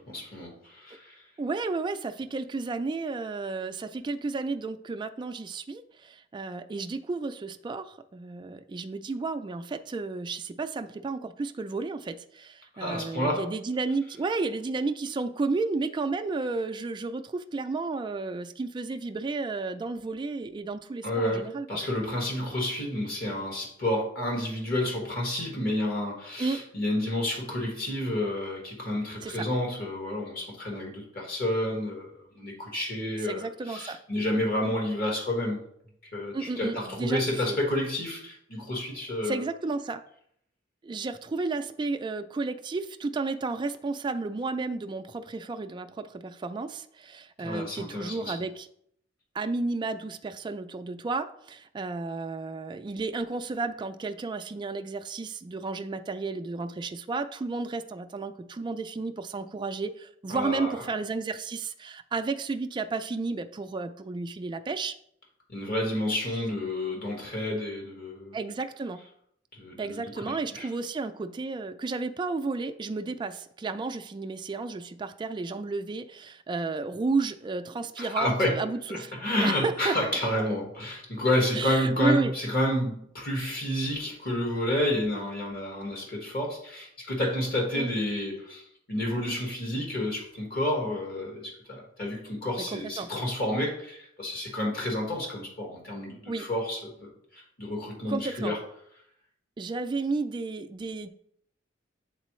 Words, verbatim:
en ce moment? Ouais, ouais, ouais, ça fait quelques années, heu, ça fait quelques années donc que maintenant j'y suis, heu et je découvre ce sport, heu et je me dis: «Waouh, mais en fait, heu, je sais pas, ça me plaît pas encore plus que le volley, en fait». Ah, à ce Heu, il y a point-là? des dynamiques ouais, il y a des dynamiques qui sont communes, mais quand même, heu, je je retrouve clairement, heu, ce qui me faisait vibrer, heu, dans le volley et dans tous les Ouais, sports en ouais, général, parce quoi. que le principe du CrossFit, donc c'est un sport individuel sur le principe, mais il y a un Mmh, il y a une dimension collective, heu, qui est quand même très c'est ça, présente, heu, voilà, on s'entraîne avec d'autres personnes, heu, on est coaché, c'est heu, exactement ça. on n'est jamais vraiment livré à soi-même. Donc heu, Mmh, tu mmh, as mmh. retrouvé Déjà qu'il cet aspect faut collectif du CrossFit, c'est heu exactement ça. J'ai retrouvé l'aspect, heu, collectif, tout en étant responsable moi-même de mon propre effort et de ma propre performance. Heu, ah, c'est Tu es intéressant toujours ça. avec à minima douze personnes autour de toi. Heu, il est inconcevable quand quelqu'un a fini un exercice de ranger le matériel et de rentrer chez soi. Tout le monde reste en attendant que tout le monde ait fini pour s'encourager, voire même pour faire Ah, les exercices avec celui qui a pas fini, beh, pour, heu, pour lui filer la pêche. une vraie dimension de d'entraide et de Exactement. de de de Exactement et je trouve collectif. aussi un côté, heu, que j'avais pas au volley. Je me dépasse. Clairement, je finis mes séances, je suis par terre, les jambes levées, heu, rouge, heu, Ah transpirante, à ouais! bout de souffle. Ah carrément. Donc ouais, c'est quand même quand Oui, même oui. c'est quand même plus physique que le volley, il y a un il y a un un aspect de force. Est-ce que tu as constaté Mmh. des une évolution physique, heu, sur ton corps, heu? Est-ce que tu as tu as vu que ton corps Mais s'est s'est complètement. transformé? Parce que c'est quand même très intense comme sport en termes de de Oui, force, de de recrutement musculaire. complètement. J'avais mis des des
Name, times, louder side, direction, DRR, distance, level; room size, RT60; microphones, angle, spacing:
voice 1, 0.0-1.2 12.7-13.4 21.0-35.6 36.1-39.4 47.4-48.3 60.3-60.7 65.5-68.3 69.5-70.7 78.0-78.6 78.9-88.6 88.9-98.6, left 1 dB, 55° left, -1 dB, 1.7 m, -30 dB
voice 2, 1.4-21.7 26.4-26.6 29.2-29.5 33.2-34.0 36.3-37.6 39.2-40.0 40.8-48.7 49.3-64.9 68.3-69.0 69.8-80.0 81.5-82.3 87.7-87.9 92.6-93.1 96.3-96.5 98.1-98.6 99.6-101.1, right 3 dB, 25° right, 7 dB, 0.3 m, -32 dB
8.1 x 3.7 x 3.1 m, 0.69 s
head